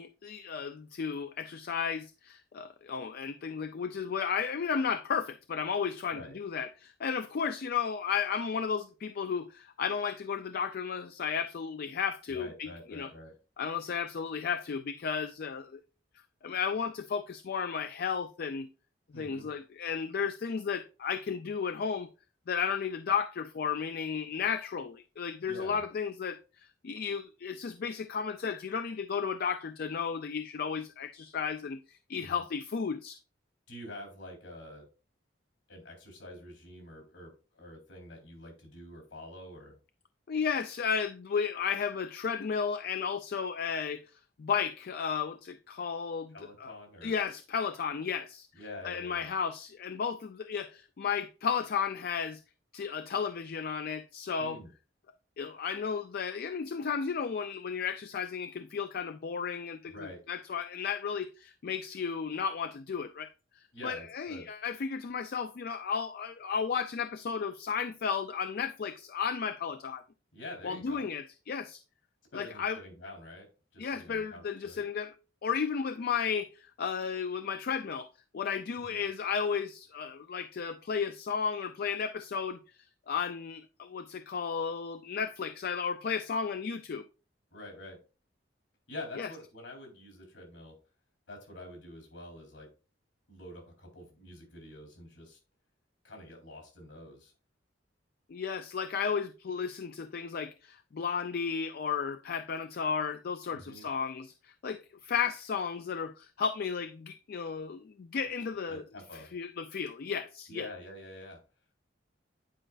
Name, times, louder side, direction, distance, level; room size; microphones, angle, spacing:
voice 1, 0.0-13.1 13.6-15.8 16.4-18.7 19.2-22.1 22.5-33.2 40.3-44.0 44.4-46.7 47.0-48.5 48.8-52.4 52.7-54.6 55.4-63.3 63.8-70.0 70.6-71.8 72.3-72.8 73.8-75.1 75.4-78.1 78.3-82.6 83.1-87.0 89.2-89.3 98.3-108.8 109.3-110.7, left 6 dB, 55° left, 0.4 m, -33 dB
voice 2, 12.3-13.3 19.1-19.5 25.4-25.8 32.1-32.4 33.7-34.9 35.7-39.8 46.3-47.1 48.5-49.3 54.4-54.7 59.9-60.2 63.7-64.5 70.3-71.1 72.3-74.8 78.8-79.0 87.5-88.0 88.9-90.8 91.3-92.7 93.3-95.4 96.0-97.3 103.5-103.9 108.7-109.3 110.5-111.4, left 1 dB, 85° left, 3.7 m, -47 dB
10.0 x 5.0 x 2.4 m
head